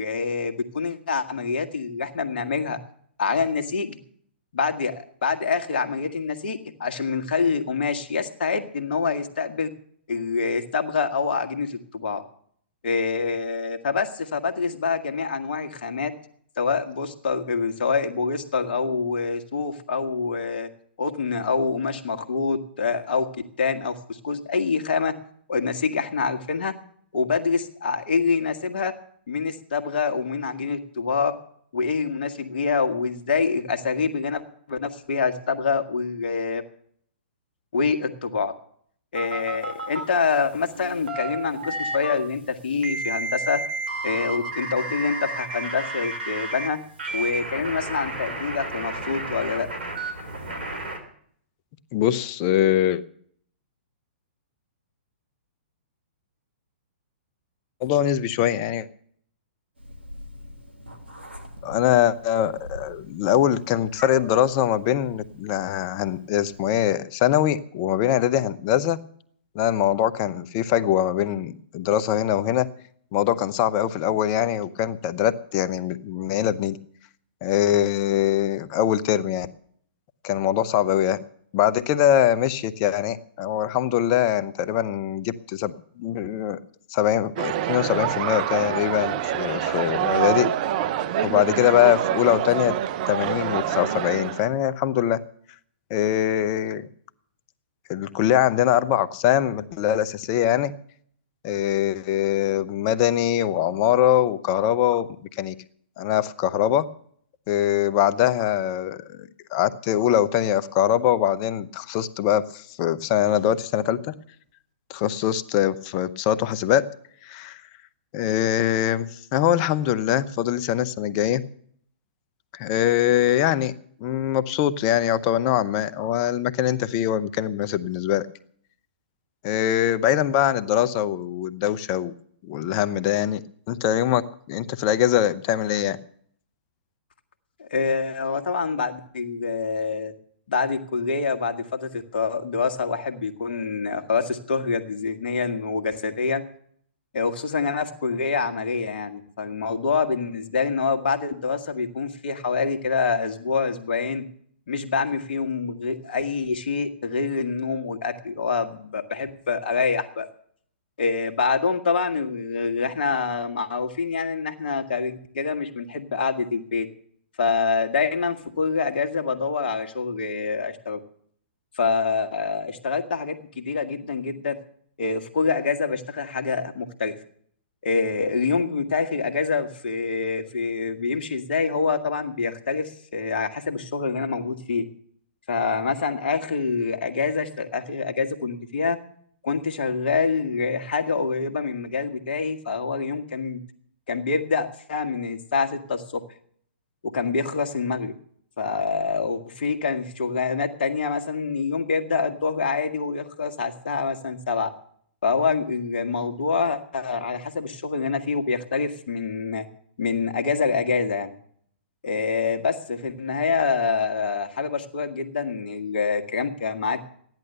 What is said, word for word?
آه، بتكون العمليات اللي احنا بنعملها على النسيج بعد بعد اخر عمليات النسيج، عشان بنخلي القماش يستعد ان هو يستقبل الصبغه او عجينه الطباعه. آه، فبس فبدرس بقى جميع انواع الخامات، سواء بوستر سواء بوليستر او صوف او قطن او قماش مخروط او كتان او فسكوز، اي خامه والنسيج احنا عارفينها، وبدرس ايه اللي يناسبها من الصبغه ومن عجينه الطباعه وايه المناسب ليها، وازاي الاساليب اللي انا بنفذ بيها الصبغه والطباعه. إيه انت مثلا اتكلمنا عن قسم شويه اللي انت فيه في هندسه، إيه انت قلت لي انت في هندسه بنها، وكلمني مثلا عن تقديرك ومبسوط ولا لا؟ بص آه، موضوع نسبي شويه يعني. انا آه، الاول كانت فرق الدراسه ما بين هن- اسمه ايه ثانوي وما بين اعدادي هندسه. لا الموضوع كان فيه فجوه ما بين الدراسه هنا وهنا. الموضوع كان صعب قوي في الاول يعني، وكان تقديرات يعني من عيله بنيلي آه، اول ترم يعني. كان الموضوع صعب قوي يعني. بعد كده مشيت يعني، والحمد لله يعني تقريبا جبت سب... سبعين اتنين وسبعين في المية تقريبا في في اعدادي، وبعد كده بقى في اولى وتانية تمانين وتسعة وسبعين، فاهم يعني الحمد لله. إيه... الكلية عندنا أربع أقسام اللي هي الأساسية يعني، إيه... مدني وعمارة وكهرباء وميكانيكا. أنا في كهرباء. إيه... بعدها قعدت أولى وتانية في كهرباء، وبعدين تخصصت بقى في في سنة، أنا دلوقتي في سنة تالتة، تخصصت في اتصالات وحاسبات. إيه... أهو الحمد لله فاضل لي سنة السنة الجاية. إيه... يعني مبسوط يعني، يعتبر نوعا ما. هو المكان اللي أنت فيه هو المكان المناسب بالنسبة لك. إيه... بعيدا بقى عن الدراسة والدوشة والهم ده يعني، أنت يومك أنت في الأجازة بتعمل إيه يعني؟ آه، هو طبعا بعد ال- بعد الكلية وبعد فترة الدرا- الدراسة الواحد بيكون خلاص استهلك ذهنيا وجسديا، آه، وخصوصا إن أنا في كلية عملية يعني. فالموضوع بالنسبة لي إن هو بعد الدراسة بيكون في حوالي كده أسبوع أسبوعين مش بعمل فيهم غير أي شيء غير النوم والأكل. هو ب- بحب أريح بقى. إيه، بعدهم طبعا اللي احنا معروفين يعني ان احنا كرجاله مش بنحب قعدة البيت، فدايما في كل اجازة بدور على شغل إيه، اشتغله. فاشتغلت حاجات كتيرة جدا جدا. إيه، في كل اجازة بشتغل حاجة مختلفة. إيه، اليوم بتاعي في الاجازة في في بيمشي ازاي؟ هو طبعا بيختلف إيه، على حسب الشغل اللي انا موجود فيه. فمثلا اخر اجازة اشت- اخر اجازة كنت فيها كنت شغال حاجة قريبة من المجال بتاعي، فهو اليوم كان كان بيبدأ فيها من الساعة ستة الصبح وكان بيخلص المغرب. ف... وفي كان شغلانات تانية مثلا اليوم بيبدأ الظهر عادي ويخلص على الساعة مثلا سبعة. فهو الموضوع على حسب الشغل اللي أنا فيه، وبيختلف من من أجازة لأجازة يعني. آه، بس في النهاية آه، حابب أشكرك جدا. الكلام كان معاك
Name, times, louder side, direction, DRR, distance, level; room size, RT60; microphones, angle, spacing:
voice 1, 0.0-2.8 3.2-4.0 4.5-9.7 10.1-12.2 12.8-16.1 16.6-20.7 21.0-23.3 23.6-25.1 25.5-26.7 27.1-28.9 29.3-31.3 31.7-34.4 34.7-36.6 37.7-38.5 39.1-43.6 44.0-46.8 47.1-49.7 137.6-140.1 140.5-146.4 147.1-154.2 154.7-160.3 161.0-166.9 167.4-171.0 171.8-174.6 175.0-177.2 177.8-184.8 185.5-189.0 189.4-193.6 194.1-196.2 197.1-198.1 198.6-204.7 205.2-209.7 210.0-211.3 212.0-217.0, left 5 dB, 65° left, 7 dB, 1.6 m, -26 dB
sound 1, 39.1-40.0 40.7-42.1 42.8-46.7 47.0-51.0, right 2 dB, 70° right, 3.4 m, -32 dB
voice 2, 51.9-53.0 57.8-58.9 61.6-69.0 69.5-72.7 73.1-76.8 77.4-79.5 80.2-81.2 81.5-86.6 86.9-90.5 91.2-92.8 93.1-95.2 95.9-96.9 97.9-100.7 101.4-105.5 106.0-106.9 107.5-114.1 114.9-116.9 117.2-117.6 118.1-121.4 122.5-123.7 124.0-128.3 129.4-132.1 132.4-133.4 133.7-136.0, left 11 dB, 40° left, 15 dB, 0.8 m, -22 dB
Meow, 59.8-66.7, left 1 dB, 90° right, 2.9 m, -43 dB
sound 2, 87.4-94.4, right 11 dB, 45° right, 0.7 m, -26 dB
15.0 x 10.5 x 6.8 m, 0.62 s
hypercardioid pair, 120°, 6 cm